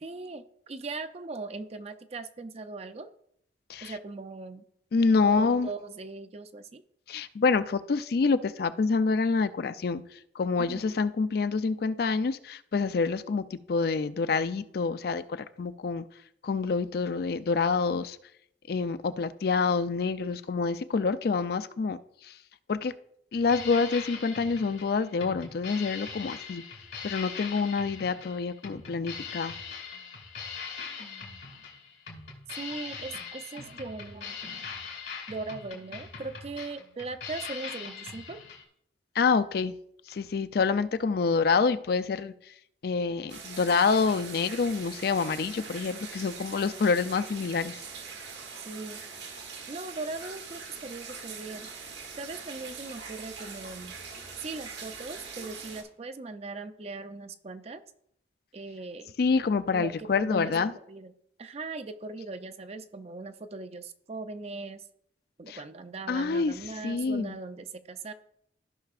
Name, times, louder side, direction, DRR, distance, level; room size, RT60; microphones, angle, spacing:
voice 1, 0.0-3.1 3.8-4.6 5.2-6.8 10.6-10.8 32.6-34.4 35.3-38.4 48.7-49.0 49.7-51.7 52.2-54.0 54.4-57.8 58.5-59.1 59.7-60.6 60.9-61.1 61.4-64.9 65.4-68.1, right 3 dB, 35° right, 10 dB, 0.5 m, -39 dB
voice 2, 4.9-5.7 7.1-10.0 10.4-16.0 16.4-18.2 18.7-22.0 22.2-22.3 22.7-22.9 23.3-26.6 27.0-29.5 39.2-39.7 40.1-42.3 42.8-47.7 59.2-60.7 65.5-65.6 66.1-66.6 66.8-67.4, left 4 dB, 55° left, 13 dB, 0.4 m, -27 dB
sound 1, 23.4-38.6, left 5 dB, 80° left, 2.2 m, -41 dB
rain night city ambience, 43.3-55.8, right 5 dB, 70° right, 1.5 m, -42 dB
14.5 x 5.7 x 2.4 m, 0.71 s
head